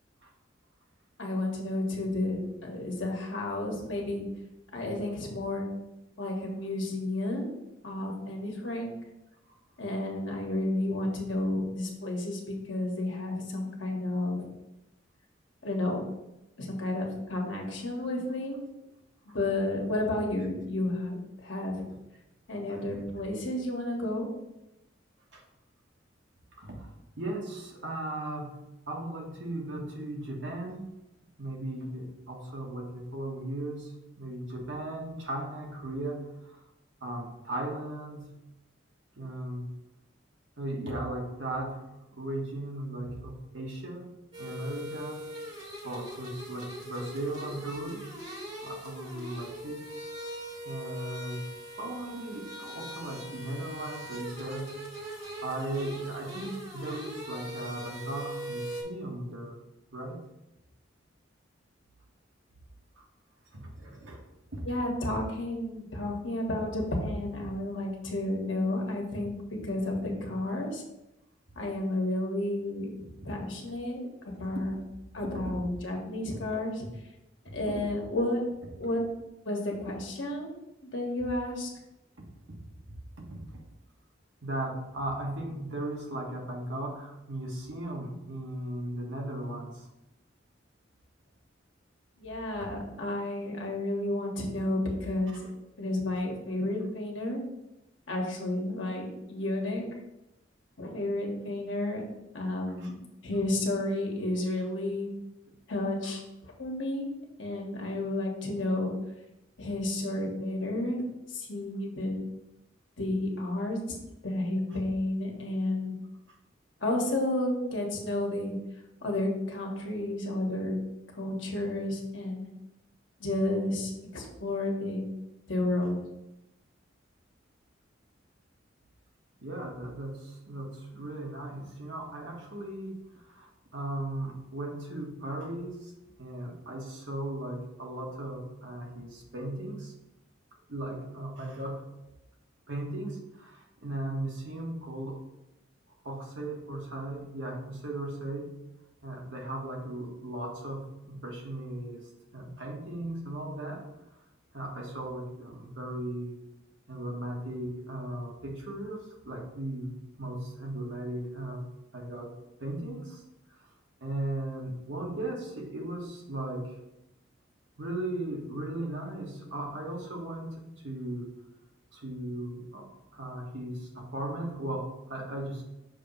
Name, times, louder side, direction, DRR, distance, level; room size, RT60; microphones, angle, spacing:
voice 1, 1.2-4.2 4.7-5.7 6.2-7.5 7.8-9.0 9.8-14.4 15.6-16.0 16.6-18.6 19.3-21.8 22.5-24.3 64.6-70.8 71.5-72.9 73.2-74.0 74.4-74.8 75.1-76.9 77.5-78.4 78.8-79.1 79.4-80.5 80.8-81.7 92.2-95.4 95.8-97.4 98.1-99.9 100.8-102.0 102.3-105.1 105.7-107.1 107.4-108.9 109.6-111.0 111.3-112.2 113.0-113.8 114.2-116.0 116.8-118.5 119.0-120.8 121.1-122.5 123.2-125.1 125.5-126.0, left 1 dB, 75° left, 0 dB, 1.4 m, -31 dB
voice 2, 22.6-23.0 25.3-25.4 26.6-28.6 28.9-30.9 31.4-36.6 37.0-38.3 39.2-39.7 40.6-44.1 44.4-45.3 45.8-48.1 48.6-49.9 50.6-51.4 51.8-59.6 59.9-60.2 63.5-64.2 64.5-64.6 74.5-74.6 75.3-75.4 76.3-76.4 77.7-77.8 82.2-82.6 83.2-83.6 84.4-89.9 92.6-92.7 102.7-102.9 106.0-106.2 129.4-135.9 136.2-139.9 140.7-141.8 142.7-145.2 146.0-148.5 149.0-153.8 154.5-156.4 156.9-161.6 161.9-162.3 162.6-163.2 164.0-166.8 167.8-171.4 171.9-175.6, right 1 dB, 70° right, -1 dB, 1.4 m, -37 dB
sound 1, 44.3-58.8, right 1 dB, 35° right, 2.1 m, -41 dB
6.4 x 3.0 x 5.3 m, 0.92 s
head